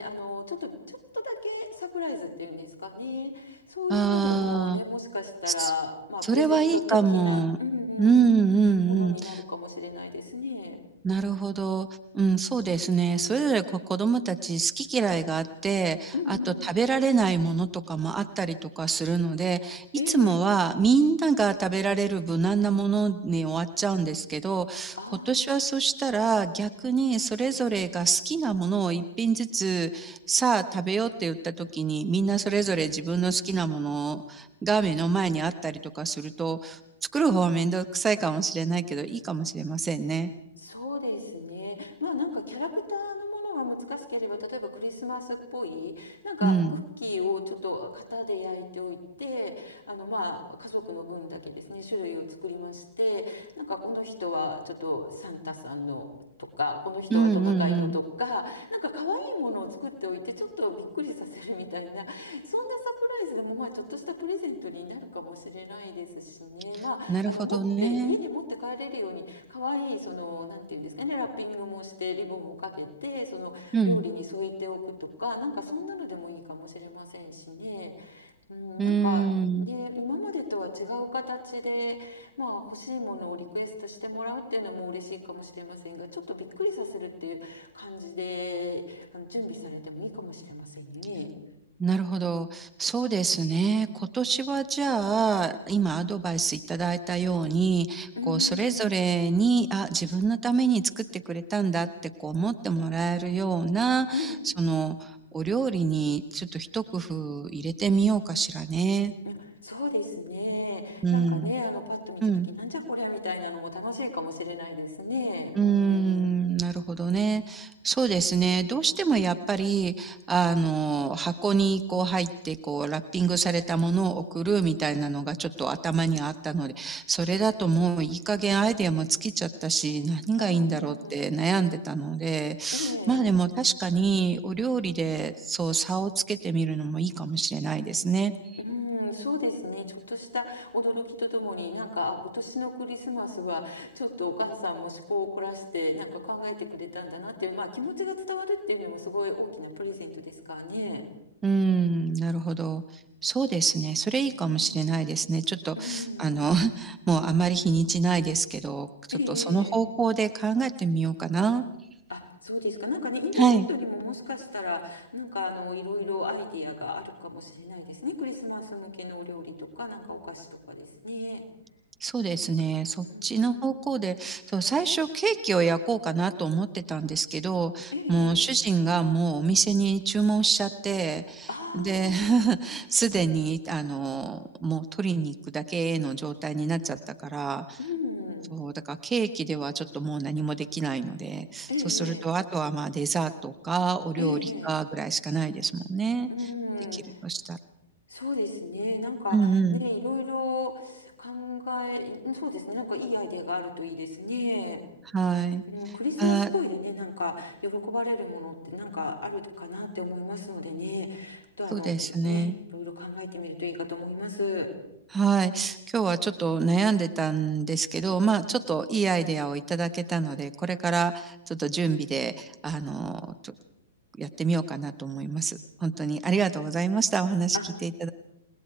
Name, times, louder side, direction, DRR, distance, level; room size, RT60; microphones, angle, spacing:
voice 1, 0.0-8.3 8.9-10.8 16.1-16.7 19.9-20.4 25.0-25.6 40.6-56.1 56.4-91.3 98.2-99.0 104.1-104.8 109.3-109.4 109.6-116.3 130.4-131.3 132.7-133.3 138.6-151.0 154.5-155.1 155.8-156.5 159.1-159.8 162.1-171.4 173.0-174.0 177.9-178.5 181.5-182.3 187.8-188.5 191.7-192.3 194.2-194.8 196.3-197.2 198.1-199.4 199.7-204.8 205.7-214.7 227.5-227.7, left 2 dB, 70° left, 4 dB, 3.5 m, -33 dB
voice 2, 3.9-4.8 5.6-5.7 6.2-7.6 8.0-9.4 11.0-11.9 12.1-25.0 25.3-36.8 37.1-40.3 46.4-46.8 57.1-58.0 66.8-68.2 73.7-74.0 78.8-79.7 91.8-109.1 111.0-111.5 112.2-112.5 115.5-138.6 151.4-152.8 153.2-158.9 159.3-161.6 163.3-163.7 172.0-181.5 181.7-187.8 188.5-196.3 197.2-197.6 199.3-199.8 205.1-205.6 206.2-206.5 211.7-212.5 215.1-223.5 224.2-228.1, right 5 dB, 15° right, 9 dB, 1.2 m, -26 dB
29.0 x 20.0 x 4.6 m, 0.82 s
figure-of-eight pair, 110°, 0 cm